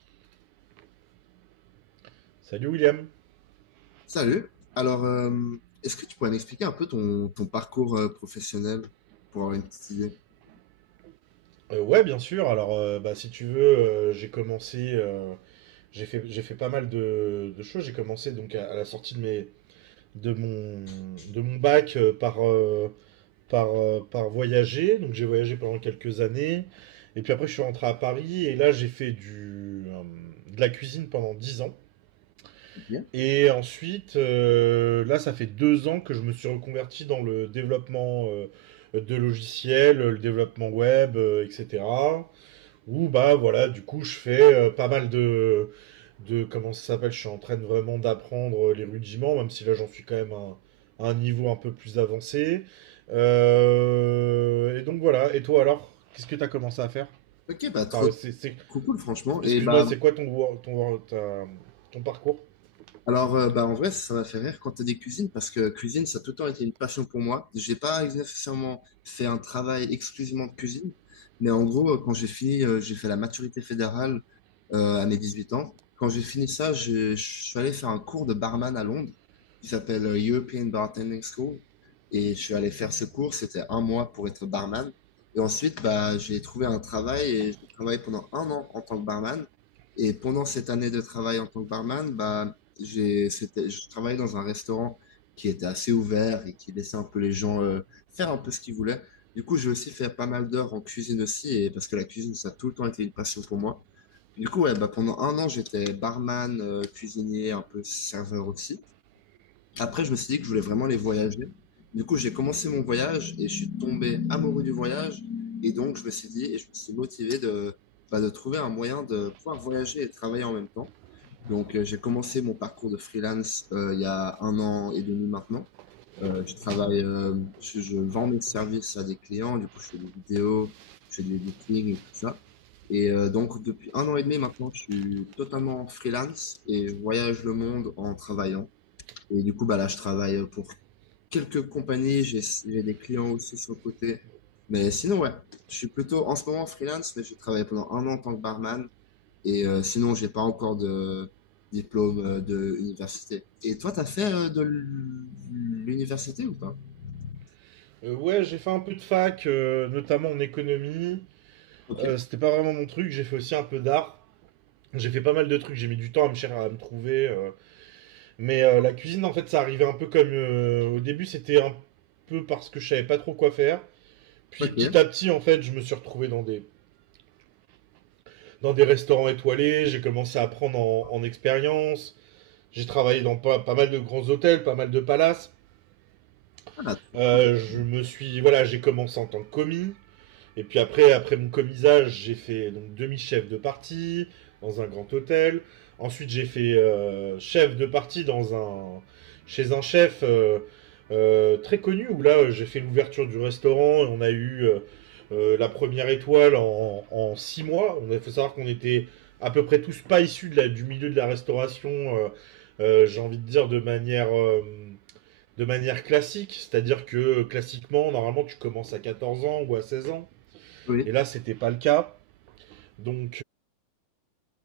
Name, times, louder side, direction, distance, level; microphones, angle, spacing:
voice 1, 2.5-3.1 11.7-19.5 19.8-19.9 20.2-22.9 23.5-31.7 32.5-50.6 51.0-57.1 57.9-58.7 59.4-61.6 61.9-62.5 126.1-126.3 126.7-126.8 157.7-161.3 161.5-164.2 164.9-171.8 172.3-173.9 174.5-176.7 178.3-182.1 182.7-185.5 186.7-186.9 187.1-190.0 190.3-215.0 215.6-220.3 220.6-222.2 222.7-223.4, right 17 dB, 80° right, 1.7 m, -25 dB
voice 2, 4.1-4.5 4.8-8.9 9.3-10.2 20.9-21.3 32.8-33.1 57.5-58.1 58.7-59.9 63.1-74.2 74.7-75.7 76.0-79.1 79.6-81.6 82.1-84.9 85.3-89.5 90.0-95.0 95.4-99.1 99.3-103.8 104.4-108.8 109.7-111.5 111.9-117.8 118.1-120.9 121.4-125.7 126.2-130.7 131.1-132.4 132.9-138.7 139.2-140.7 141.3-144.2 144.7-145.4 145.7-148.9 149.4-151.3 151.7-157.4 161.9-162.1 174.6-175.0 186.8-187.0 187.3-187.4 220.9-221.1, left 6 dB, 90° left, 0.8 m, -28 dB
omnidirectional pair, 4.3 m